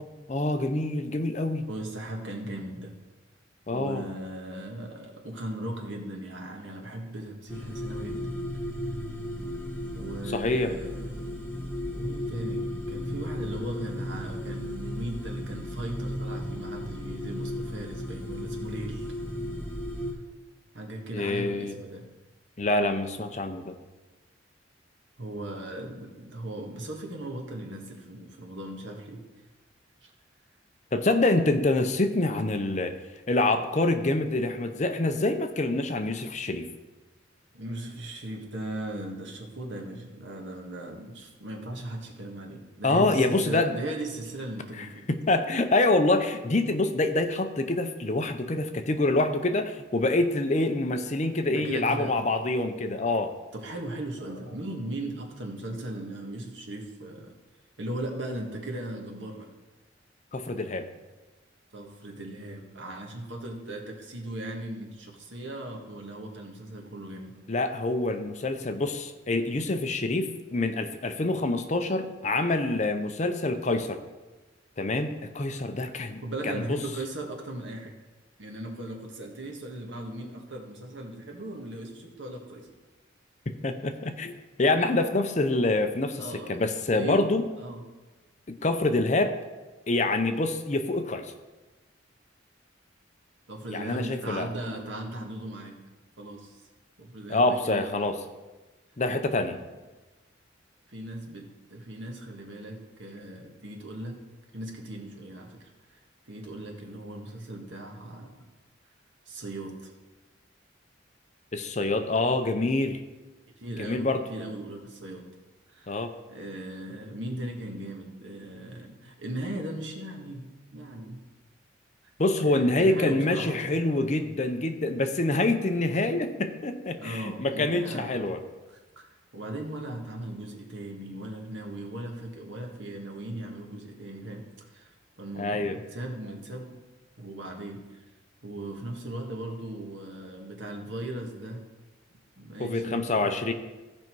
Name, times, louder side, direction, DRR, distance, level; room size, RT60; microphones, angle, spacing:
voice 1, 0.3-1.6 3.7-4.0 10.3-10.7 21.1-21.8 22.6-23.8 30.9-32.9 33.3-36.7 42.8-43.8 44.8-53.3 60.3-60.9 67.5-74.0 74.8-76.6 83.6-87.5 88.5-89.3 89.9-91.3 93.7-94.5 97.3-98.2 99.0-99.6 111.5-113.0 113.8-114.2 115.9-116.1 122.2-128.4 135.4-135.8 142.6-143.5, left 2 dB, 35° left, 7 dB, 0.6 m, -26 dB
voice 2, 1.7-2.9 3.7-8.4 9.9-11.1 11.9-19.1 20.1-20.2 20.7-22.1 25.2-29.3 30.0-30.1 37.5-45.1 51.5-52.2 53.5-57.3 57.8-59.5 61.7-67.3 76.2-77.9 78.4-82.7 86.2-86.6 86.9-87.3 87.6-87.8 93.5-95.8 96.2-96.6 97.0-98.1 99.3-99.6 100.9-104.2 104.5-106.0 106.3-108.4 109.3-109.9 113.6-115.2 115.7-121.2 122.4-123.8 127.0-128.3 128.7-136.8 137.2-138.0 138.4-141.6 142.4-143.3, right 1 dB, 70° right, 0 dB, 1.7 m, -38 dB
sound 1, 7.5-20.1, left 1 dB, 10° left, 1.3 m, -35 dB
15.0 x 5.4 x 4.7 m, 1.2 s
head